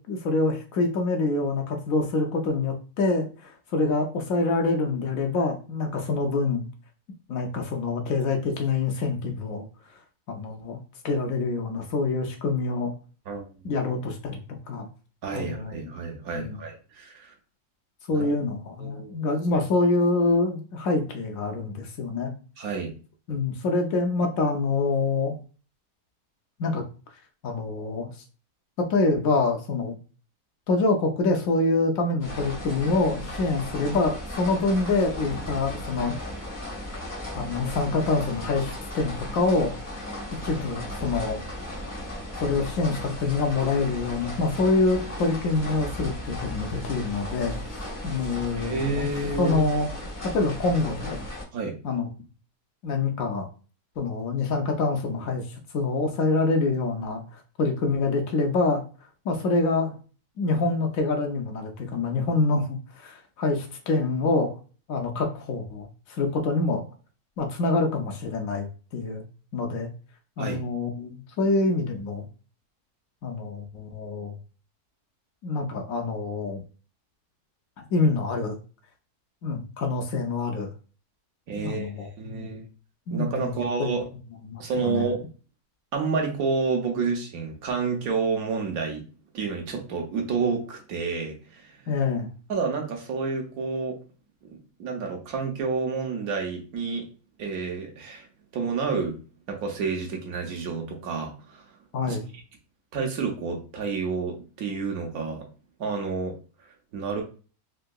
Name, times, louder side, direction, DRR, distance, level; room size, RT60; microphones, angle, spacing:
voice 1, 0.1-6.6 7.3-9.6 10.3-10.8 11.0-12.9 13.6-14.4 14.7-14.9 15.3-15.7 16.4-16.6 18.1-22.3 23.3-25.4 26.6-26.8 27.4-28.1 28.8-29.9 30.7-36.2 37.3-39.7 40.4-41.4 42.4-49.1 49.4-49.9 50.2-51.2 51.8-52.1 52.8-53.5 54.0-55.4 55.7-57.2 57.6-58.8 59.3-59.9 60.4-64.5 64.9-66.8 67.4-68.7 68.9-69.2 69.5-69.9 70.4-72.3 73.2-74.3 75.4-76.6 77.9-78.6 79.4-80.7 81.6-82.5 83.1-83.9 84.4-85.1 91.9-92.3 101.9-102.3, left 3 dB, 70° left, 3 dB, 0.9 m, -26 dB
voice 2, 15.2-17.3 18.1-18.3 18.8-19.2 22.6-22.9 48.6-49.6 51.5-51.7 70.4-70.6 81.5-82.6 83.1-84.1 84.6-85.2 85.9-89.0 89.3-91.7 92.5-94.0 94.4-97.0 97.4-98.3 98.5-99.2 99.5-101.6 102.0-102.2 102.9-105.5 105.8-106.4 106.9-107.2, right 4 dB, 70° right, 1 dB, 1.2 m, -29 dB
sound 1, 32.2-51.4, left 1 dB, 15° left, 0.6 m, -36 dB
3.6 x 2.7 x 2.2 m, 0.37 s
omnidirectional pair, 1.6 m